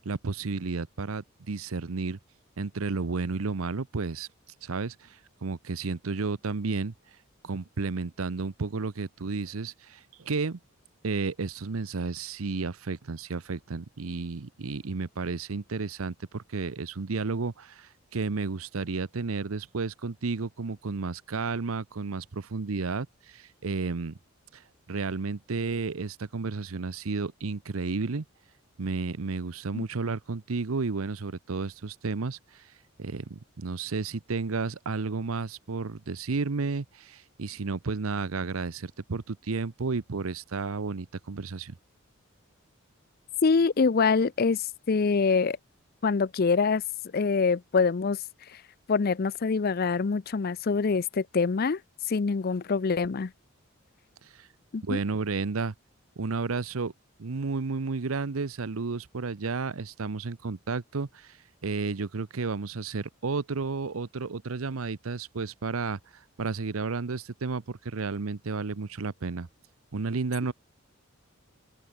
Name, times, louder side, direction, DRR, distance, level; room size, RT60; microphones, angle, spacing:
voice 1, 0.0-2.2 2.6-4.3 4.6-6.9 7.4-10.6 11.0-24.2 24.5-24.6 24.9-28.2 28.8-32.7 33.0-41.7 54.2-54.5 54.8-55.7 56.2-56.9 57.2-61.4 61.6-69.5 69.9-70.5, right 4 dB, 85° right, 0.8 m, -32 dB
voice 2, 43.4-45.6 46.0-46.8 47.1-48.2 48.9-51.8 52.1-53.3 54.7-55.0, left 4 dB, 45° left, 0.5 m, -25 dB
open air
head